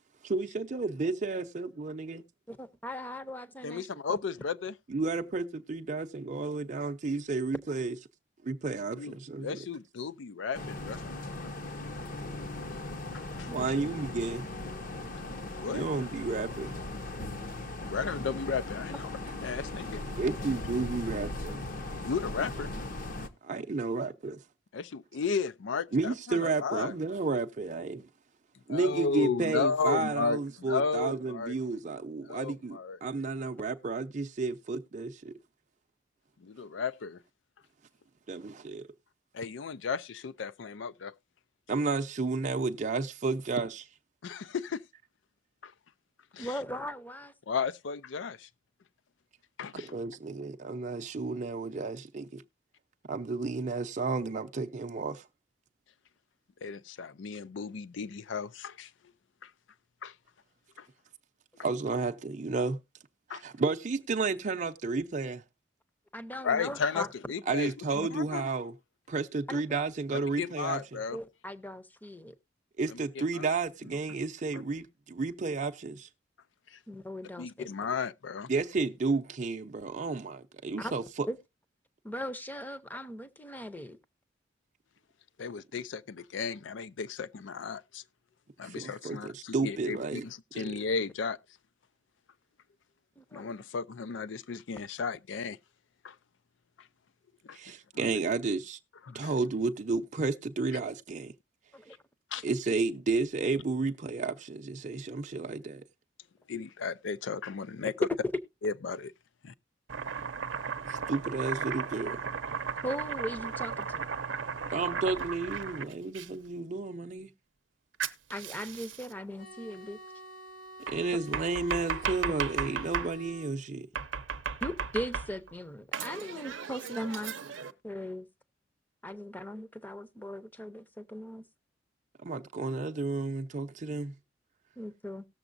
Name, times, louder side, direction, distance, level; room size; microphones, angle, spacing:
voice 1, 0.2-2.2 4.9-8.0 8.4-9.6 13.5-14.5 15.7-16.7 20.1-21.6 23.4-24.4 25.9-28.1 28.7-35.3 38.3-38.9 41.7-43.9 49.7-52.4 53.1-55.2 61.6-62.8 63.3-65.4 67.5-68.7 69.1-71.0 72.8-76.1 78.5-81.3 88.7-90.2 97.5-98.8 99.1-101.3 102.4-105.8 110.8-112.2 114.7-117.3 120.9-123.9 132.2-134.1, right 3 dB, 40° right, 0.5 m, -32 dB
voice 2, 2.5-4.2 13.5-13.7 46.4-47.6 66.1-67.1 69.5-69.6 71.1-72.4 76.9-77.7 80.8-80.9 81.3-81.4 82.0-84.0 93.2-93.5 101.7-102.0 112.8-114.1 118.3-120.0 124.6-127.4 127.8-128.3 129.0-131.4 134.8-135.2, equal, 10° left, 0.6 m, -39 dB
voice 3, 3.6-4.7 8.9-11.5 12.7-13.5 15.6-15.9 17.8-19.1 19.4-20.0 22.1-22.7 24.7-26.9 28.7-31.6 32.2-33.0 36.4-37.2 39.3-41.1 44.2-44.8 45.6-45.7 46.3-46.6 47.5-48.5 49.6-49.9 56.6-58.9 59.4-59.5 60.0-60.1 60.8-60.9 63.3-63.4 66.4-68.4 70.1-71.2 72.9-73.5 74.5-74.6 76.7-76.8 77.4-78.5 85.4-88.0 88.6-91.4 93.3-95.6 96.0-96.2 97.4-97.6 97.9-98.1 99.1-99.3 102.3-102.4 106.5-108.1 108.6-109.1 109.4-109.5, left 5 dB, 85° left, 0.5 m, -34 dB
sound 1, 10.5-23.3, left 2 dB, 50° left, 0.9 m, -38 dB
Domestic sounds home sounds, 109.9-116.3 118.0-119.1 120.9-123.1 123.9-125.5 125.9-127.7, right 6 dB, 85° right, 0.6 m, -35 dB
sound 2, 119.4-123.6, right 1 dB, 65° left, 2.2 m, -48 dB
18.0 x 7.0 x 2.5 m
head